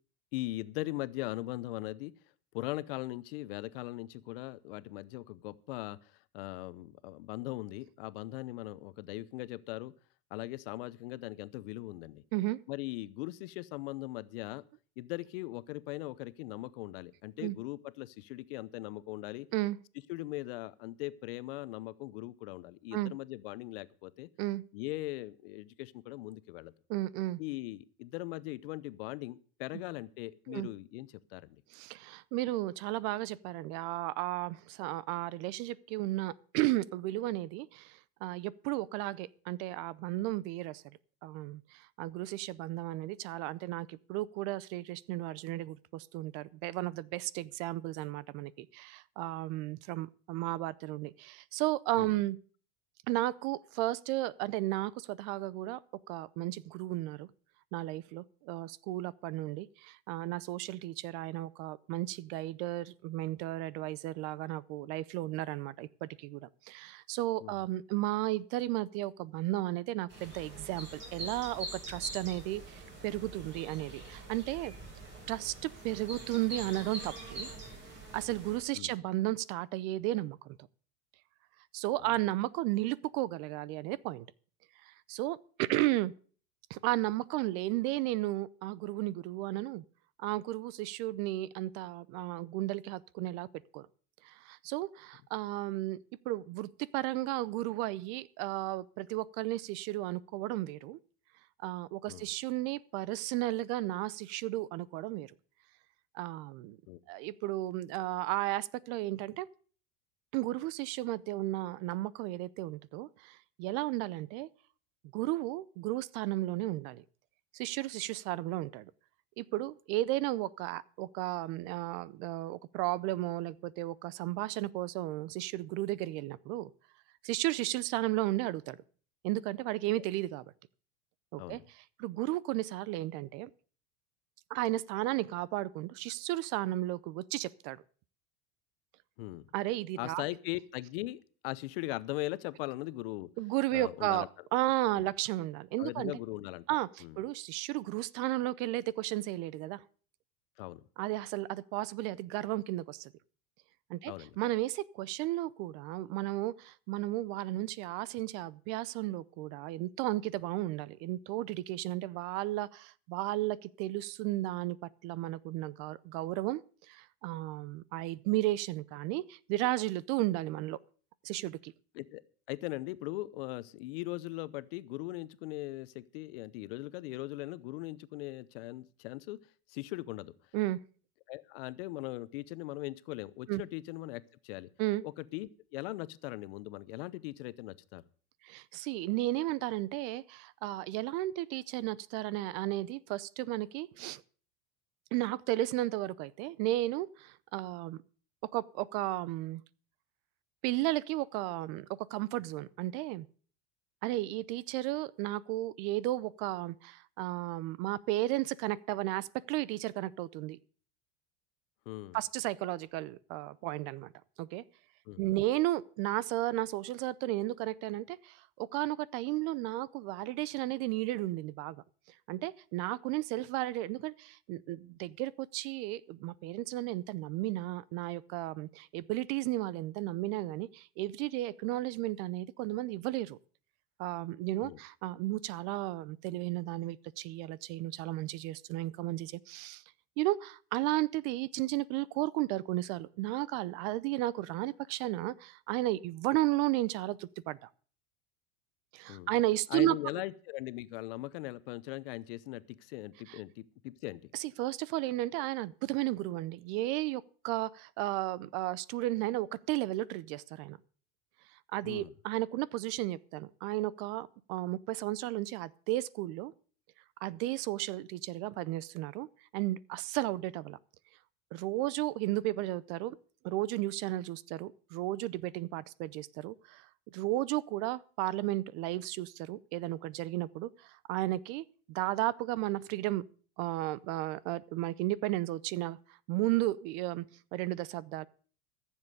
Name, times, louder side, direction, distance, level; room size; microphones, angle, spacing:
voice 1, 0.3-2.1 2.5-6.0 6.3-9.9 10.3-12.2 12.7-14.6 15.0-19.5 20.1-24.3 24.7-26.7 27.4-31.5 52.0-52.2 67.4-67.5 78.7-78.9 82.0-82.1 102.1-102.3 106.9-107.0 131.4-131.6 139.2-139.5 140.0-143.3 143.7-144.3 145.0-145.1 145.8-146.7 147.0-147.2 150.6-150.8 154.1-154.3 171.9-172.2 172.5-179.4 179.7-180.3 181.3-184.7 185.0-188.0 211.9-212.2 215.1-215.2 234.6-234.8 249.1-249.3 249.7-254.2 261.8-262.1, left 19 dB, 75° left, 0.8 m, -40 dB
voice 2, 26.9-27.4 30.5-30.7 31.7-40.8 41.2-52.4 53.1-55.8 56.1-57.3 57.7-74.7 75.3-77.5 78.1-80.6 81.7-84.3 84.8-86.1 86.7-89.8 90.2-93.5 93.7-93.9 94.2-96.0 96.3-101.0 101.6-105.3 106.1-106.8 107.1-109.5 110.3-114.5 115.1-117.0 117.5-118.9 119.4-126.7 127.2-128.8 129.2-130.5 131.3-131.6 132.0-133.5 134.5-137.8 139.5-140.2 143.4-144.3 144.5-146.1 146.7-149.8 151.0-153.1 153.9-166.6 166.9-170.8 171.2-171.7 180.5-180.8 183.5-183.6 184.8-185.0 188.4-194.2 195.1-198.0 198.5-199.6 200.6-203.3 204.0-210.6 212.1-214.1 214.4-214.6 215.2-221.8 222.3-233.4 234.0-239.8 240.2-247.7 248.9-250.0 253.3-253.4 254.3-260.8 261.7-266.5 267.2-269.3 269.5-270.8 271.5-273.2 273.4-276.9 277.1-283.2 283.6-286.0 286.3-287.2 287.5-288.3, right 17 dB, 60° right, 0.6 m, -34 dB
sound 1, 70.1-78.6, right 2 dB, 40° right, 7.4 m, -44 dB
14.5 x 7.3 x 6.5 m
supercardioid pair, 120°, 29 cm